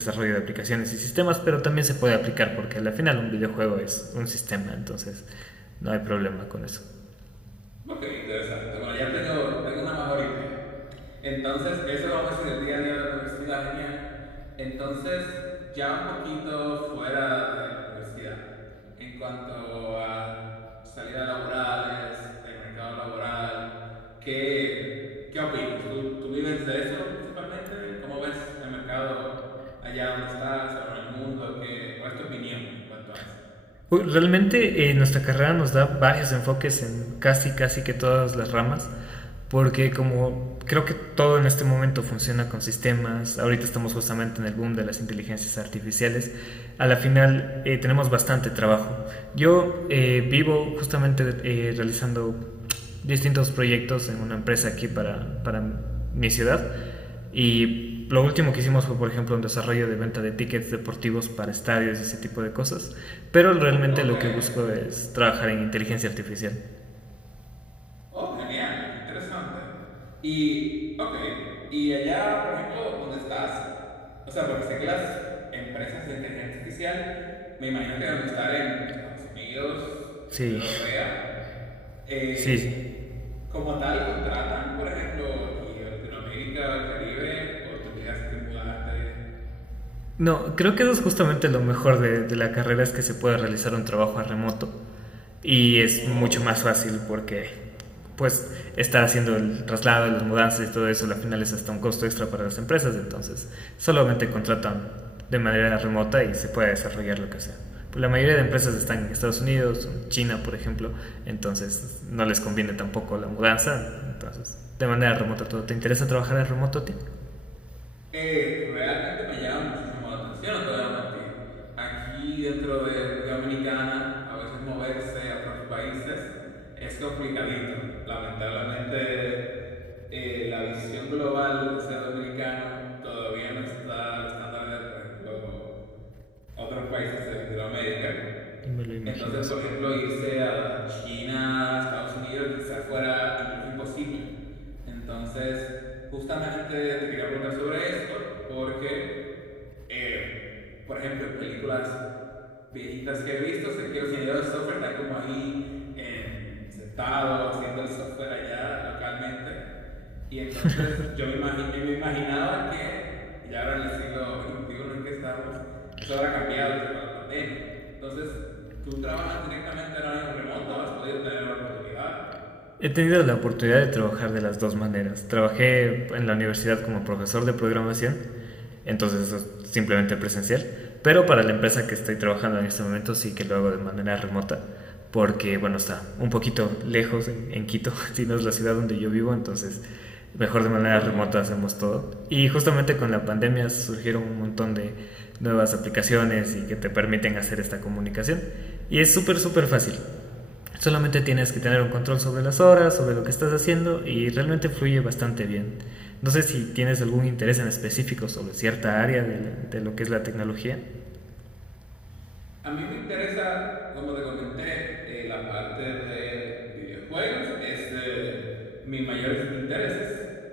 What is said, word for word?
desarrollo de aplicaciones y sistemas, pero también se puede aplicar porque al final un videojuego es un sistema, entonces no hay problema con eso. Ok, interesante. Bueno, ya tengo, tengo una mejor idea. Entonces, eso vamos a hacer el día a día de la universidad, genial. Entonces, ya un poquito fuera de la universidad, en cuanto a salidas laborales, el mercado laboral, ¿qué, qué opinas? ¿Tú, ¿Tú vives de eso principalmente? ¿Cómo ves el mercado allá donde estás, en el mundo? ¿Qué, ¿Cuál es tu opinión en cuanto a eso? Realmente eh, nuestra carrera nos da varios enfoques en casi casi que todas las ramas, porque como creo que todo en este momento funciona con sistemas, ahorita estamos justamente en el boom de las inteligencias artificiales, a la final eh, tenemos bastante trabajo. Yo eh, vivo justamente eh, realizando distintos proyectos en una empresa aquí para, para mi ciudad, y lo último que hicimos fue, por ejemplo, un desarrollo de venta de tickets deportivos para estadios y ese tipo de cosas, pero realmente okay. Lo que busco es trabajar en inteligencia artificial. Oh, genial, interesante. Y, ok, y allá, por ejemplo, ¿dónde estás? O sea, porque sé que las empresas de inteligencia artificial, me imagino que deben estar en Estados Unidos, sí. Europea. Eh, sí, sí. Como tal, contratan, por ejemplo, aquí en Latinoamérica, Caribe, o tú tienes que mudarte. No, creo que eso es justamente lo mejor de, de la carrera, es que se puede realizar un trabajo a remoto y es oh. mucho más fácil porque pues estar haciendo el traslado, las mudanzas y todo eso al final es hasta un costo extra para las empresas, entonces solamente contratan de manera remota y se puede desarrollar lo que sea. La mayoría de empresas están en Estados Unidos, en China por ejemplo, entonces no les conviene tampoco la mudanza, entonces de manera remota todo. ¿Te interesa trabajar en remoto a ti? Eh, realmente me llama muchísimo la atención, no te voy a mentir. Aquí dentro de República Dominicana, a veces moverse a otros países es complicadito. Lamentablemente eh, la visión global de ser dominicano todavía no está al estándar de, por ejemplo, otros países de Latinoamérica. Entonces, por ejemplo, irse a China, Estados Unidos, quizás fuera incluso imposible. Entonces, justamente te quería preguntar sobre esto, porque, eh, por ejemplo, en películas viejitas que he visto, sé que los ingenieros de software están como ahí eh, sentados, haciendo el software allá localmente. Y entonces, yo me, imagin- me imaginaba que ya ahora en el siglo veintiuno en que estamos, eso habrá cambiado desde la pandemia. Entonces, ¿tú trabajas directamente en remoto? ¿Has podido tener la oportunidad? He tenido la oportunidad de trabajar de las dos maneras. Trabajé en la universidad como profesor de programación, entonces eso es simplemente presencial, pero para la empresa que estoy trabajando en este momento sí que lo hago de manera remota, porque bueno, está un poquito lejos en, en Quito, si no es la ciudad donde yo vivo, entonces mejor de manera remota hacemos todo. Y justamente con la pandemia surgieron un montón de nuevas aplicaciones y que te permiten hacer esta comunicación, y es súper súper fácil. Solamente tienes que tener un control sobre las horas, sobre lo que estás haciendo, y realmente fluye bastante bien. No sé si tienes algún interés en específico sobre cierta área de, de lo que es la tecnología. A mí me interesa, como te comenté, eh, la parte de videojuegos, es eh, mi mayor interés.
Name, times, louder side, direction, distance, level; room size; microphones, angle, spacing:
voice 1, 0.0-5.5 5.8-6.8 33.1-33.3 33.9-57.1 57.3-57.8 58.1-66.6 80.3-80.9 81.5-81.7 82.4-82.8 86.2-86.3 90.2-94.8 95.4-97.6 98.2-104.9 105.3-114.5 114.8-117.0 138.6-139.5 160.5-161.1 166.0-166.1 172.8-178.5 178.9-200.0 200.7-210.9, right 1 dB, 5° right, 0.5 m, -24 dB
voice 2, 7.8-10.6 11.1-14.0 14.6-15.3 15.6-18.4 19.0-20.3 20.9-22.2 22.4-23.7 24.2-24.9 25.3-29.3 29.8-33.3 63.9-64.4 68.1-69.7 70.2-70.6 71.0-71.4 71.7-73.6 74.3-75.1 75.5-77.0 77.6-79.9 80.3-81.2 82.1-82.6 83.5-89.1 96.0-96.4 118.1-121.3 121.8-126.2 126.8-129.4 130.1-132.8 133.0-135.6 136.6-138.2 139.1-144.3 144.9-145.6 146.1-149.1 149.9-150.3 150.9-151.9 152.7-159.6 160.3-160.9 161.2-163.1 163.4-165.5 166.0-167.6 168.0-168.3 168.8-172.2 190.8-191.2 212.6-213.6 213.9-218.4 218.8-220.1, equal, 35° right, 3.8 m, -30 dB
17.5 x 12.5 x 6.6 m
head